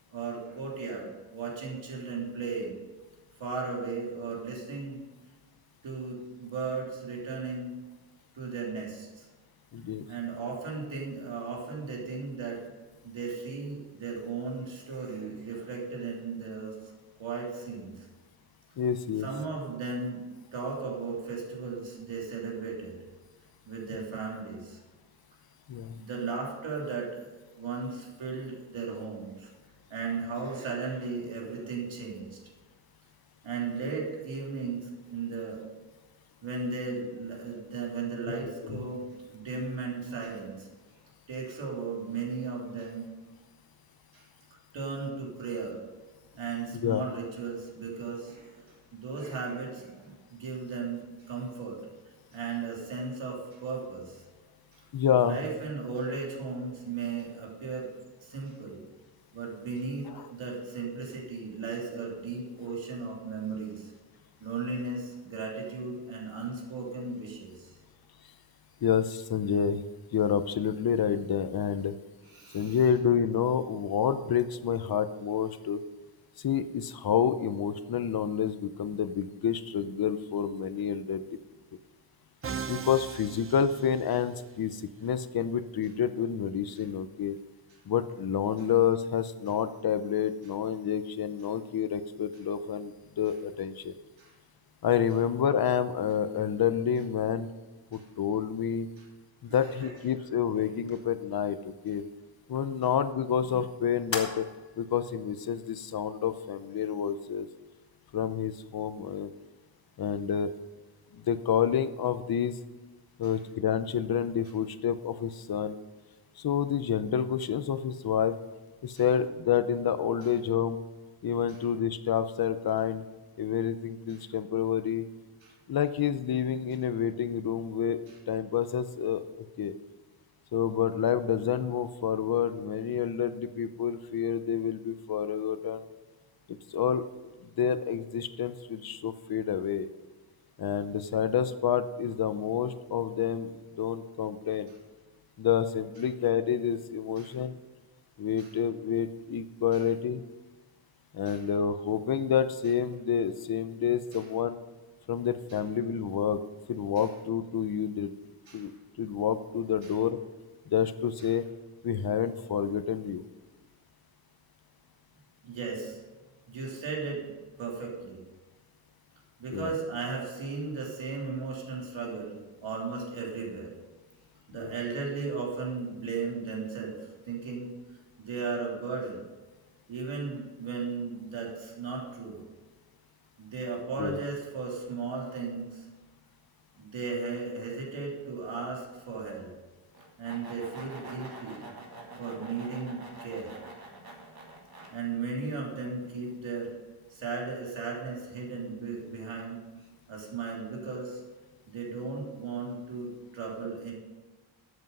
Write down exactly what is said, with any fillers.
or courtyard, watching children play far away or listening to birds returning to their nests. Yes. And often think, uh, often they think that they see their own story reflected in the quiet scenes. Yes, Some yes. of them talk about festivals they celebrated with their families, Yeah. the laughter that once filled their homes, and how suddenly everything changed. And late evenings in the when they the, when the lights go dim and silence takes over, many of them turn to prayer and Yeah. small rituals because those habits give them comfort and a sense of purpose. Yeah. Life in old age homes may appear simple, but beneath that simplicity lies a deep ocean of memories, loneliness, gratitude, and unspoken wishes. Yes, Sanjay, you are absolutely right there. And Sanjay, do you know what breaks my heart most? See, is how emotional loneliness become the biggest struggle for many elderly people. Because physical pain and ski- sickness can be treated with medicine, okay? But loneliness has no tablet, no injection, no cure except love and the attention. I remember an elderly man who told me that he keeps uh, waking up at night, okay? Well, not because of pain, but uh, because he misses the sound of familiar voices from his home uh, and uh, the calling of these uh, grandchildren, the footstep of his son. So the gentle questions of his wife. He said that in the old age home, even though the staffs are kind, everything feels temporary, like he is living in a waiting room where time passes. Uh, okay, so but life doesn't move forward. Many elderly people fear they will be forgotten. It's all their existence will so fade away. And the saddest part is the most of them don't complain. They simply carry this emotion with, with equality and uh, hoping that same day, same day someone from their family will work, will walk through to you, the- to, to walk to the door just to say, we haven't forgotten you. Yes, you said it perfectly. Yeah. Because I have seen the same emotional struggle almost everywhere. The elderly often blame themselves, thinking they are a burden, even when that's not true. They Yeah. apologize for small things, they he- hesitate to ask for help, and they feel guilty for needing care. And many of them keep their sad, sadness hidden be- behind a smile because they don't want to trouble anyone.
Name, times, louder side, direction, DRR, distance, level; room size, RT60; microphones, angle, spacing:
voice 1, 0.1-2.8 3.4-5.0 5.8-7.8 8.3-9.3 10.1-12.6 13.0-16.8 17.2-18.1 19.2-20.2 20.5-23.0 23.7-24.8 26.0-29.5 29.9-32.4 33.4-35.6 36.4-39.1 39.3-40.7 41.3-43.1 44.1-44.2 44.7-45.8 46.3-51.8 52.3-54.2 55.2-57.9 58.2-58.8 59.3-63.9 64.4-67.7 72.3-72.8 94.2-94.3 97.9-98.0 99.0-99.1 99.8-99.9 113.2-113.3 121.5-121.6 124.1-124.2 125.4-125.6 128.1-128.2 147.2-147.3 148.4-148.5 151.2-151.5 154.1-154.2 155.5-155.6 158.5-158.7 159.8-159.9 165.4-166.0 166.5-168.2 169.4-172.4 172.6-173.7 174.5-177.7 178.2-179.2 179.9-182.4 183.4-185.9 186.8-189.5 190.2-191.6 192.2-193.6 194.9-196.7 197.1-199.7 200.1-201.2 201.7-203.1 203.3-203.9, right 4 dB, 65° right, -2 dB, 3.2 m, -36 dB
voice 2, 9.7-10.1 18.8-19.3 25.7-26.0 38.3-38.8 46.8-47.0 54.9-55.4 68.8-69.8 70.1-72.0 72.5-75.8 76.4-81.2 82.7-87.4 87.9-93.9 94.8-97.5 97.9-98.9 99.4-101.6 101.8-102.0 102.5-104.5 104.8-107.5 108.1-109.3 110.0-110.5 111.1-112.5 113.2-115.8 116.4-118.4 118.8-120.8 121.2-123.0 123.4-125.1 125.7-128.0 128.3-129.2 129.6-129.7 130.5-135.8 136.7-137.0 137.4-139.9 140.6-144.7 145.4-147.6 148.2-150.2 151.1-154.6 155.1-156.4 156.7-158.1 158.5-158.7 159.0-160.2 160.7-161.4 161.8-163.2 169.5-169.7 174.6-174.8 184.0-184.2, left 8 dB, 50° left, 12 dB, 0.7 m, -28 dB
Musical instrument, 82.4-84.5, right 6 dB, 30° right, 0.5 m, -39 dB
sound 1, 100.6-107.6, left 3 dB, 25° left, 1.7 m, -44 dB
sound 2, 189.9-194.9, right 2 dB, 45° right, 3.0 m, -46 dB
12.5 x 8.1 x 5.4 m, 1.3 s
wide cardioid pair, 175°, 49 cm